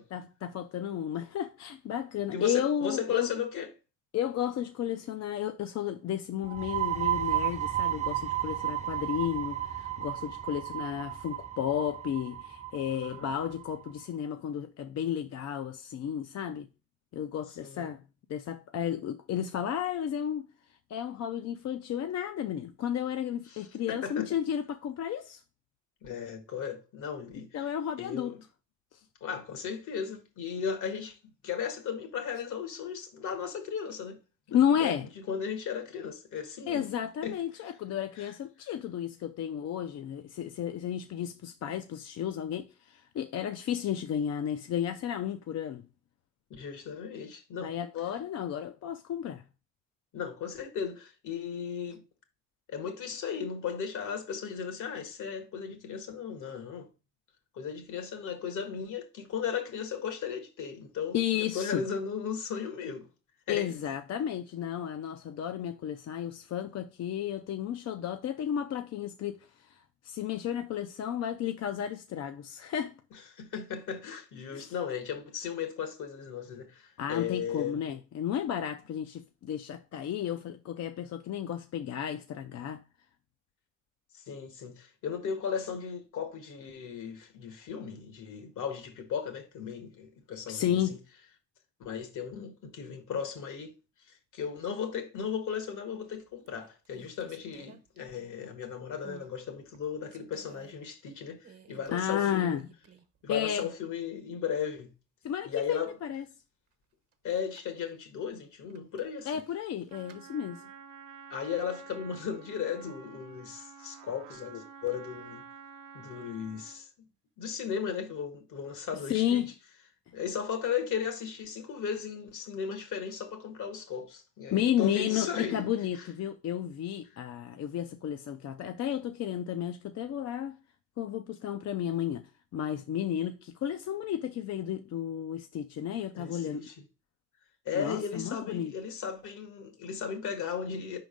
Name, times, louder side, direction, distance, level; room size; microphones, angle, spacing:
voice 1, 0.1-3.3 4.1-16.7 17.1-18.0 18.3-20.5 20.9-25.4 27.5-28.3 28.9-29.0 34.5-35.1 36.7-45.8 47.6-49.4 61.1-61.8 63.5-69.8 70.0-73.0 74.5-74.7 77.0-82.8 90.5-91.0 101.9-102.7 103.3-103.7 105.2-106.2 109.3-110.6 119.1-119.5 124.5-130.6 131.0-136.6 137.7-138.7, left 10 dB, 60° left, 0.5 m, -32 dB
voice 2, 2.3-3.7 12.9-13.3 17.5-17.9 23.5-24.3 26.0-27.5 28.0-28.4 29.2-31.2 31.4-34.2 34.5-35.0 35.3-36.9 37.2-37.7 38.2-38.3 46.5-47.7 50.1-52.0 52.7-56.9 57.5-63.1 63.5-63.8 73.3-77.8 84.1-90.8 91.8-93.7 94.3-102.5 103.2-104.9 105.4-106.0 107.2-109.3 111.3-115.4 115.9-116.9 117.4-119.5 120.1-126.1 135.9-136.8 137.7-141.0, left 7 dB, 80° left, 1.7 m, -36 dB
sound 1, 6.4-13.9, right 12 dB, 25° right, 0.6 m, -33 dB
sound 2, 95.7-96.1 96.4-98.6 99.0-99.3 99.7-100.7 101.4-103.2 103.5-103.6 107.1-107.8 108.7-110.2, right 7 dB, 55° right, 1.0 m, -54 dB
Trumpet, 109.9-116.8, right 7 dB, 85° right, 0.7 m, -50 dB
5.0 x 3.9 x 5.0 m
cardioid pair, 90°, 30 cm